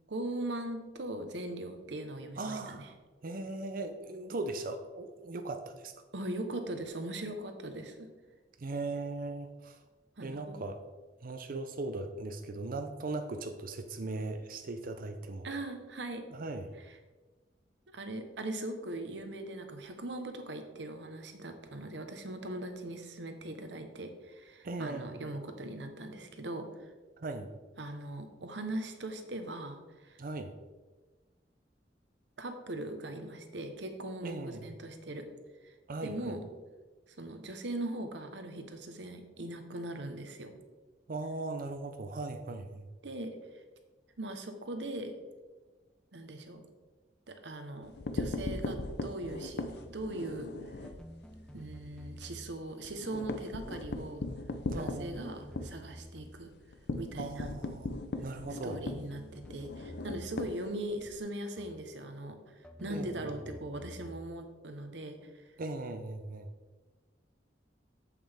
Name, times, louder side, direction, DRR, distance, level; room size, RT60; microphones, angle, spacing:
voice 1, 0.1-2.9 6.1-8.1 10.2-10.6 15.4-16.2 16.8-17.0 17.9-26.9 27.8-30.2 32.4-35.3 35.6-35.7 36.0-36.5 37.1-40.5 43.0-43.6 44.2-45.1 46.1-46.6 47.3-50.5 51.5-54.2 54.7-56.5 57.0-57.5 58.5-62.5 62.8-65.4, right 1 dB, 80° right, 6 dB, 1.1 m, -40 dB
voice 2, 2.4-2.9 3.2-5.9 8.6-9.8 10.2-10.8 11.2-15.5 16.3-16.7 24.6-25.2 27.2-27.5 30.2-30.5 34.2-34.6 35.9-36.3 41.1-42.9 54.7-55.3 57.2-57.9 58.2-58.8 62.9-63.4 65.6-66.5, right 2 dB, 55° right, 8 dB, 0.5 m, -38 dB
sound 1, 47.8-51.0 51.4-51.6 51.9-52.0 52.3-61.2, left 2 dB, 65° left, 0.6 m, -38 dB
sound 2, 49.8-50.2 50.8-52.7 53.7-54.1 54.8-56.5 57.6-58.0 58.7-60.6 61.6-62.0 62.6-64.5, equal, 5° left, 0.5 m, -50 dB
7.7 x 7.3 x 3.5 m, 1.3 s
head